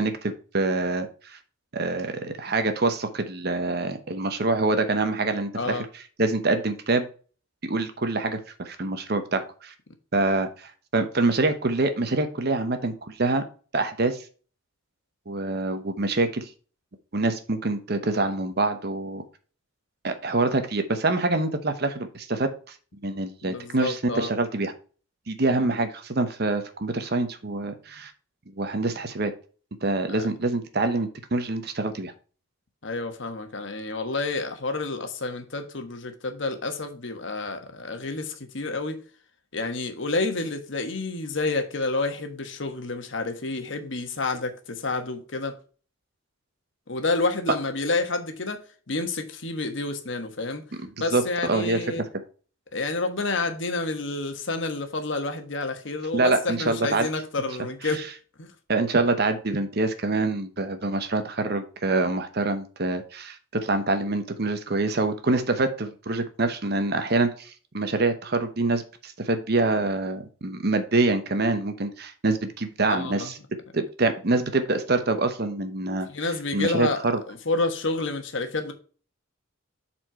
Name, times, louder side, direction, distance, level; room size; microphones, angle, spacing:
voice 1, 0.0-1.4 1.7-5.8 6.2-7.1 7.6-9.7 10.1-13.5 13.7-14.2 15.3-16.5 17.1-19.2 20.0-22.5 23.0-24.7 25.3-28.1 28.6-29.3 29.8-32.1 51.0-52.1 56.1-57.1 58.7-73.3 73.7-76.1 76.5-77.2, right 2 dB, 50° right, 0.9 m, -25 dB
voice 2, 5.5-5.8 23.4-24.3 25.6-25.7 30.1-30.3 32.8-39.0 39.5-45.5 46.9-48.6 48.9-50.6 51.0-52.0 52.7-58.0 58.4-58.5 72.8-73.3 76.1-77.0 77.3-78.7, left 3 dB, 65° left, 1.2 m, -29 dB
7.6 x 4.4 x 4.3 m
head